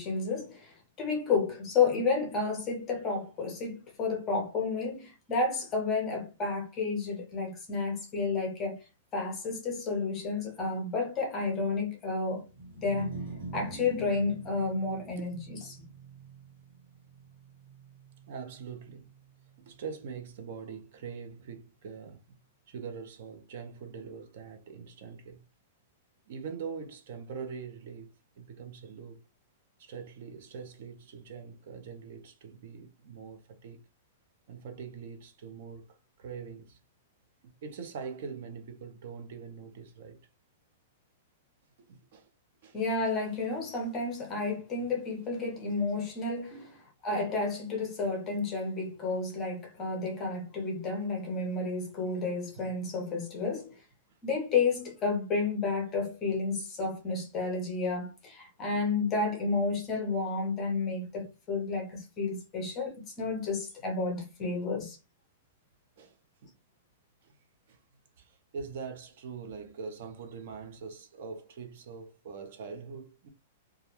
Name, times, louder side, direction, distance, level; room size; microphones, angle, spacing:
voice 1, 0.0-8.8 9.1-12.5 12.8-13.1 13.5-15.8 42.7-46.6 47.0-53.7 54.2-65.0, left 4 dB, 15° left, 0.6 m, -31 dB
sound 1, 12.5-18.8, right 3 dB, 85° right, 1.3 m, -44 dB
voice 2, 18.3-19.1 19.6-22.4 22.7-25.4 26.3-29.2 29.8-33.8 34.5-36.8 37.4-40.2 41.8-42.3 42.6-42.8 44.8-44.9 46.5-46.8 49.9-50.0 52.6-52.7 56.3-56.4 66.0-66.1 66.4-66.5 67.2-67.3 67.7-67.8 68.2-73.3, right 6 dB, 45° right, 0.4 m, -43 dB
2.3 x 2.2 x 2.9 m
supercardioid pair, 180°, 0 cm